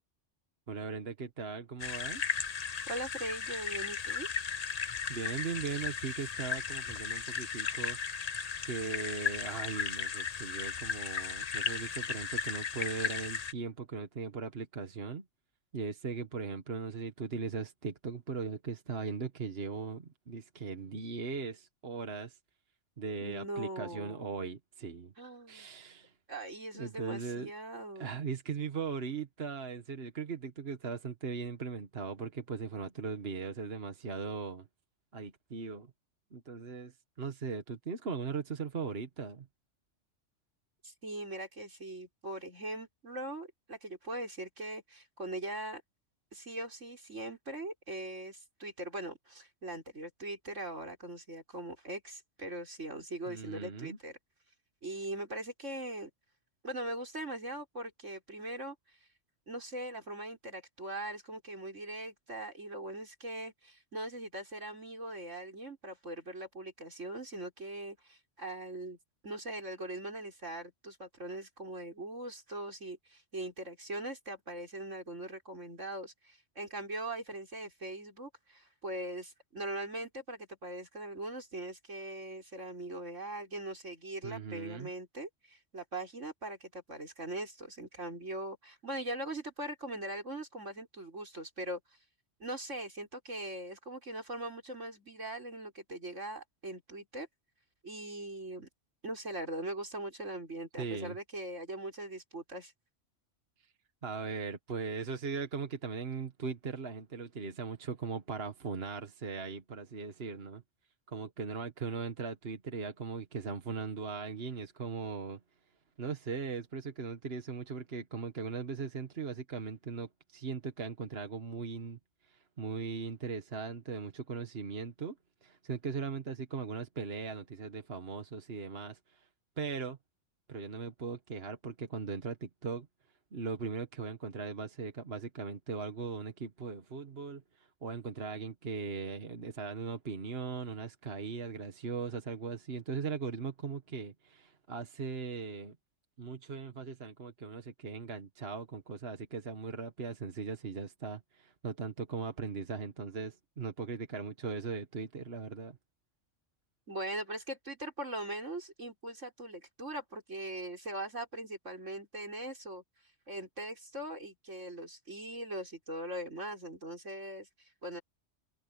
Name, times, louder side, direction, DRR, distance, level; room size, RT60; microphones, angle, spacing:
voice 1, 0.7-2.3 5.1-8.2 8.6-15.2 15.7-22.4 23.0-25.1 25.5-26.1 26.7-27.5 27.9-34.7 35.1-35.9 36.3-39.5 53.3-54.0 84.2-84.9 100.8-101.2 103.6-103.7 104.0-110.6 111.1-115.4 116.0-122.0 122.3-125.2 125.4-129.3 129.6-130.0 130.5-132.9 133.3-145.8 146.2-155.8, right 5 dB, 55° right, 1.6 m, -39 dB
sound 1, 1.8-13.5, left 6 dB, 40° left, 0.7 m, -36 dB
voice 2, 2.9-4.3 23.2-24.3 25.2-25.7 26.3-28.1 40.8-45.8 46.3-54.2 54.8-56.1 56.6-58.8 59.5-69.0 69.2-91.8 92.4-97.3 97.8-98.7 99.0-102.7 156.9-162.8 163.3-168.0, right 1 dB, 85° right, 6.6 m, -41 dB
open air
omnidirectional pair, 1.2 m